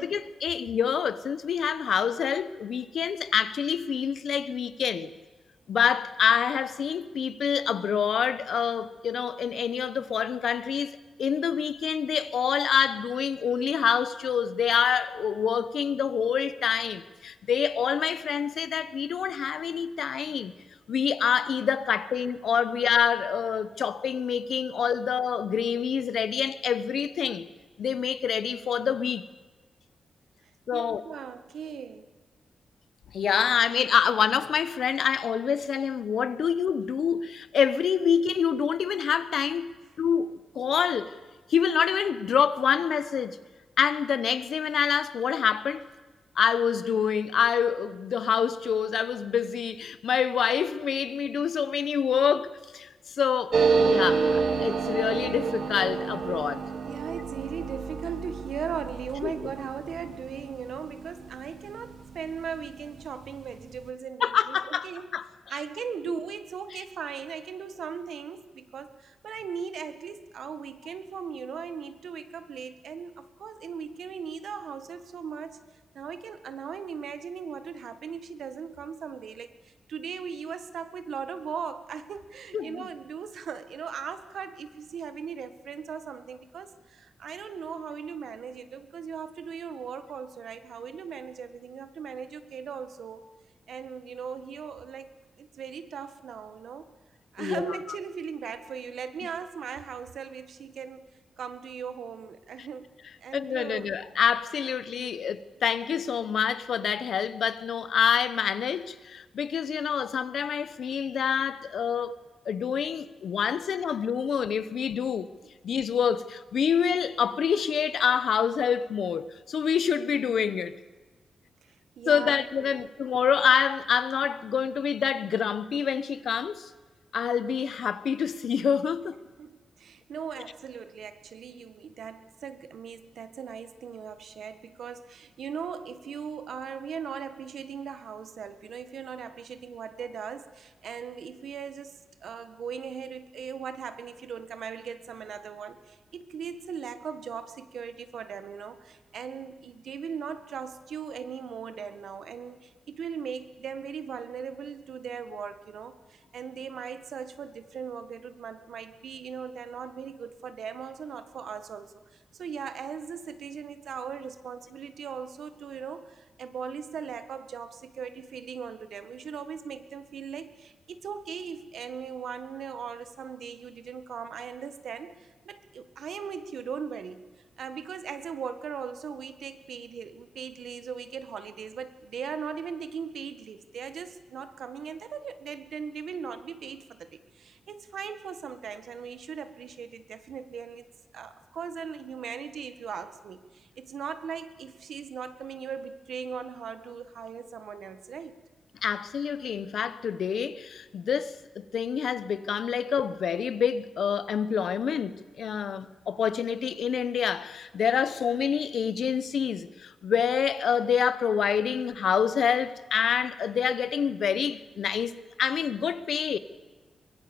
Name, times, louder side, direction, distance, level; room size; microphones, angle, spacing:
voice 1, 0.0-5.1 5.7-20.5 20.9-27.5 27.8-29.3 30.7-31.0 33.1-41.1 41.5-43.4 43.8-45.9 46.3-56.6 59.2-59.3 64.2-65.3 82.5-82.9 97.4-97.8 103.3-112.1 112.5-115.3 115.6-120.7 122.1-126.7 127.1-129.1 198.8-216.4, left 7 dB, 65° left, 1.0 m, -27 dB
voice 2, 30.7-32.1 56.8-65.0 65.5-75.6 75.9-93.2 93.7-95.1 95.4-96.9 97.3-101.0 101.4-102.9 103.2-103.9 104.6-104.7 105.0-105.2 112.1-112.2 116.1-116.2 121.6-122.3 122.6-122.8 129.4-177.3 177.6-190.9 191.1-198.4 199.6-199.7 202.8-203.0, right 6 dB, 75° right, 1.5 m, -38 dB
sound 1, 53.5-62.7 63.0-63.1 63.3-63.8, right 5 dB, 50° right, 1.3 m, -29 dB
24.0 x 22.0 x 7.1 m
wide cardioid pair, 180°, 0 cm